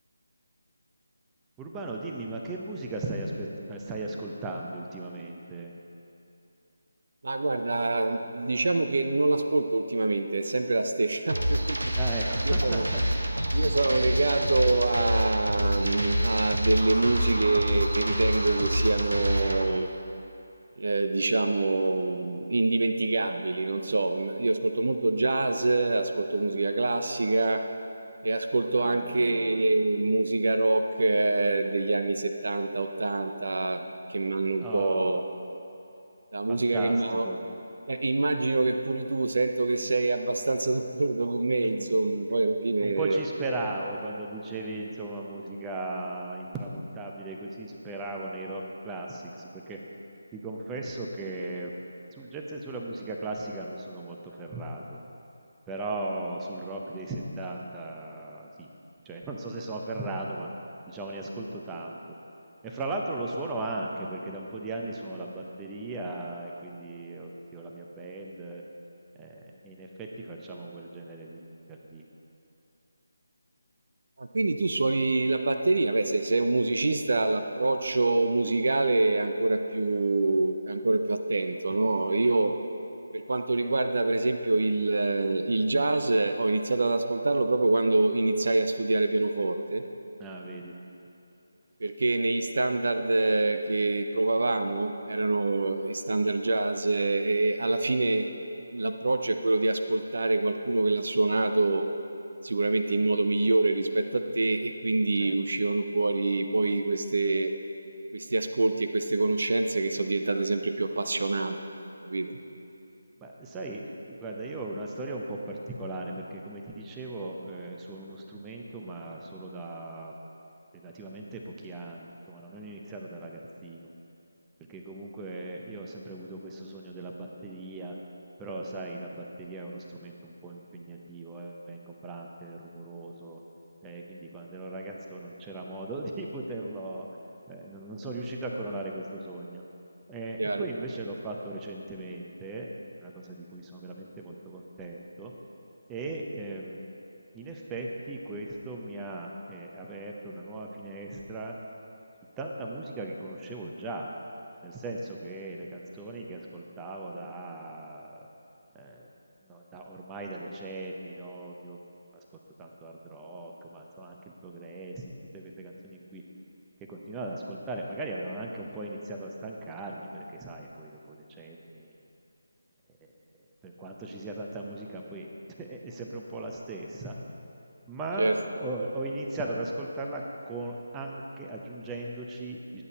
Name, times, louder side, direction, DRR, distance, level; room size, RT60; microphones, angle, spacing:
voice 1, 1.6-5.7 11.9-13.3 28.8-29.4 34.6-35.2 36.5-37.4 41.6-41.9 42.8-49.2 49.5-49.8 50.3-51.7 52.1-55.0 55.7-58.7 59.0-60.5 60.9-62.0 62.6-68.6 69.2-72.0 90.2-90.7 105.2-105.4 113.2-120.1 120.7-123.9 124.7-128.0 128.4-133.4 133.8-137.1 137.5-139.6 140.1-142.7 143.0-145.3 145.9-147.0 147.3-151.5 152.4-154.1 154.6-158.2 158.7-159.1 159.4-161.8 162.1-162.2 162.6-164.2 164.4-166.2 166.9-171.9 173.6-175.3 175.6-177.2 177.9-182.8, right 2 dB, 10° right, 0 dB, 0.7 m, -37 dB
voice 2, 7.2-11.8 12.4-12.8 13.5-19.9 20.8-27.6 28.2-35.2 36.3-37.3 37.9-43.2 74.2-82.5 83.1-89.8 91.8-98.3 98.7-101.8 102.4-107.5 108.1-111.6 112.0-112.4 140.4-140.7 178.2-178.3, right 2 dB, 60° right, 6 dB, 0.5 m, -26 dB
sound 1, 11.3-19.6, equal, 85° right, 1.0 m, -27 dB
11.0 x 8.1 x 4.2 m, 2.7 s
figure-of-eight pair, 155°, 0 cm